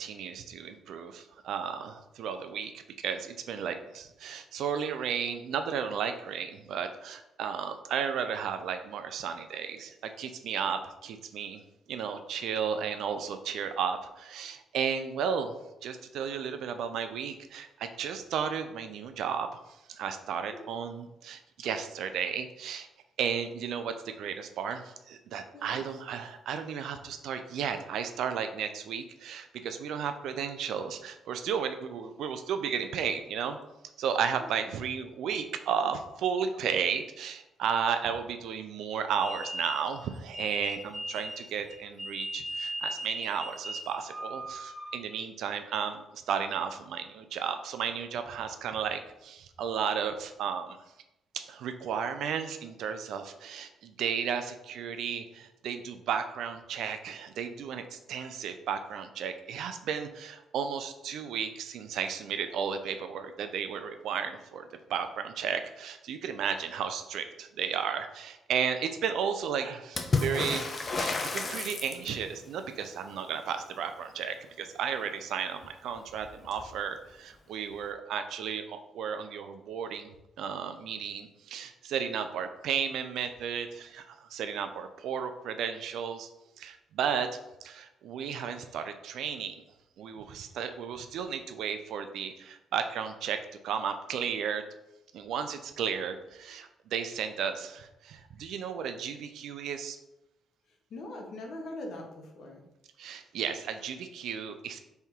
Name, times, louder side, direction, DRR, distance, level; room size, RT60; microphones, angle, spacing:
voice 1, 0.0-11.6 11.9-15.5 15.8-19.5 19.9-22.9 23.2-33.6 34.0-50.8 51.3-80.1 80.4-86.3 86.6-87.3 87.6-89.6 90.0-94.6 95.1-100.0 103.0-104.8, right 7 dB, 80° right, 8 dB, 0.5 m, -34 dB
sound 1, 39.2-45.2, right 1 dB, 10° right, 0.5 m, -38 dB
Water / Splash splatter, 69.9-72.3 75.6-75.7 76.0-76.8 77.8-77.9, left 3 dB, 35° left, 0.6 m, -31 dB
voice 2, 100.9-102.6, left 1 dB, 70° left, 1 dB, 1.1 m, -41 dB
3.5 x 3.4 x 4.4 m, 0.91 s
cardioid pair, 90°, 0 cm